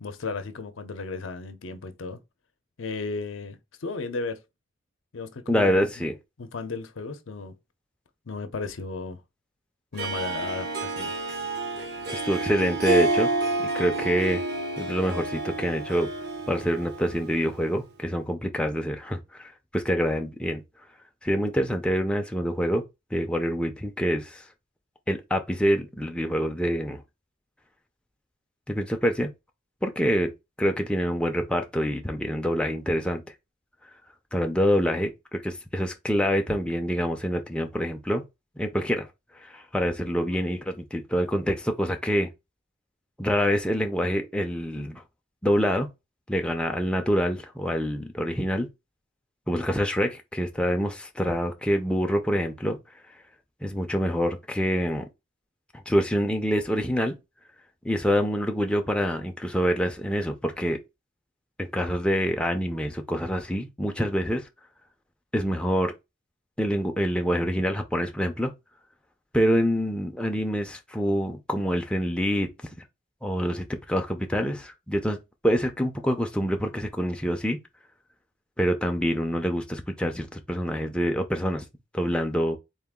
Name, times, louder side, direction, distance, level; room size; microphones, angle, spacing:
voice 1, 0.0-2.2 2.8-4.4 5.1-6.1 6.4-7.5 8.3-9.2 9.9-11.1, left 4 dB, 70° left, 0.7 m, -34 dB
voice 2, 5.5-6.1 12.1-13.3 13.6-14.5 14.8-16.1 16.5-20.6 21.2-22.8 23.1-24.4 25.1-27.0 28.7-29.3 29.8-30.3 30.6-33.2 34.3-38.2 38.6-39.1 39.4-42.3 43.2-45.0 45.4-45.9 46.3-48.7 49.5-52.8 53.6-55.1 55.9-57.2 57.8-60.8 61.6-64.5 65.3-65.9 66.6-68.5 69.3-72.5 73.2-77.6 78.6-81.6 81.9-82.6, equal, 5° left, 0.5 m, -26 dB
Harp, 9.9-17.7, right 2 dB, 60° right, 0.9 m, -29 dB
3.9 x 2.5 x 3.6 m
head